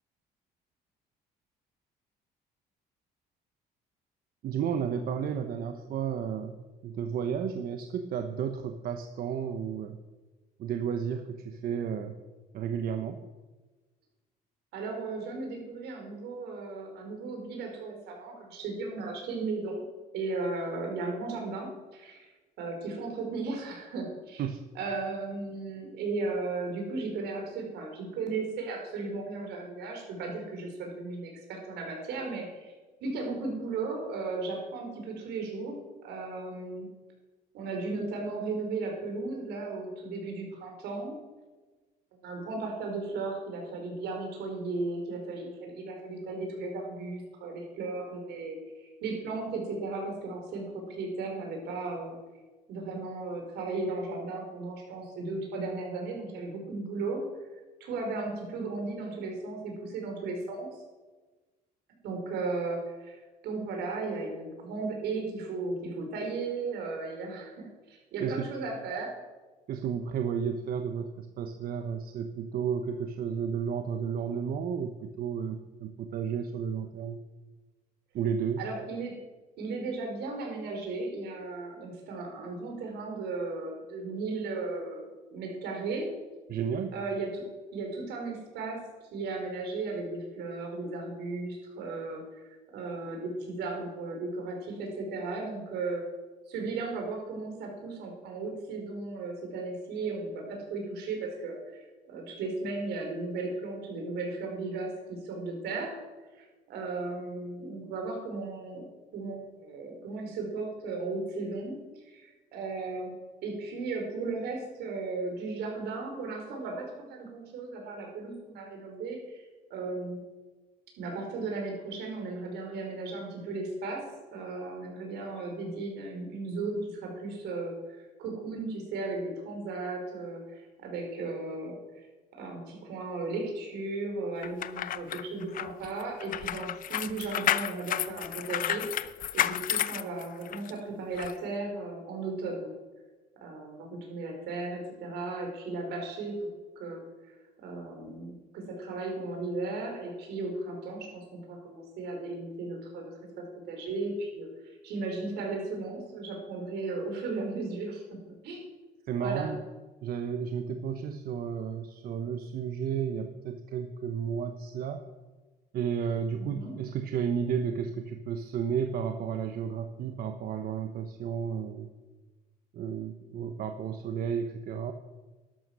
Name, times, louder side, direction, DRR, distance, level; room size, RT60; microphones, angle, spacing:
voice 1, 4.4-6.5 6.8-10.0 10.6-12.1 12.5-13.2 24.4-24.6 68.2-68.5 69.7-77.2 78.1-78.6 86.5-87.0 159.1-159.7 160.0-165.1 165.7-171.9 172.7-174.9, right 7 dB, 60° right, 6 dB, 1.0 m, -32 dB
voice 2, 14.7-19.8 20.1-22.3 22.6-24.4 24.8-32.7 33.0-35.8 36.0-36.9 37.5-41.2 42.2-52.2 52.7-57.2 57.8-60.8 62.0-69.1 78.6-79.2 79.6-86.1 86.9-87.5 87.7-88.8 89.1-96.0 96.5-106.0 106.4-113.2 113.4-119.4 119.7-120.2 121.0-132.1 132.3-138.8 139.3-142.7 143.4-146.5 146.8-147.0 147.6-158.2 158.4-158.6 159.2-159.5 166.4-166.8, right 3 dB, 80° right, 2 dB, 5.4 m, -36 dB
sound 1, 134.4-140.7 141.2-141.3, left 11 dB, 55° left, 0.7 m, -31 dB
13.0 x 12.5 x 6.3 m, 1.2 s
cardioid pair, 110°, 17 cm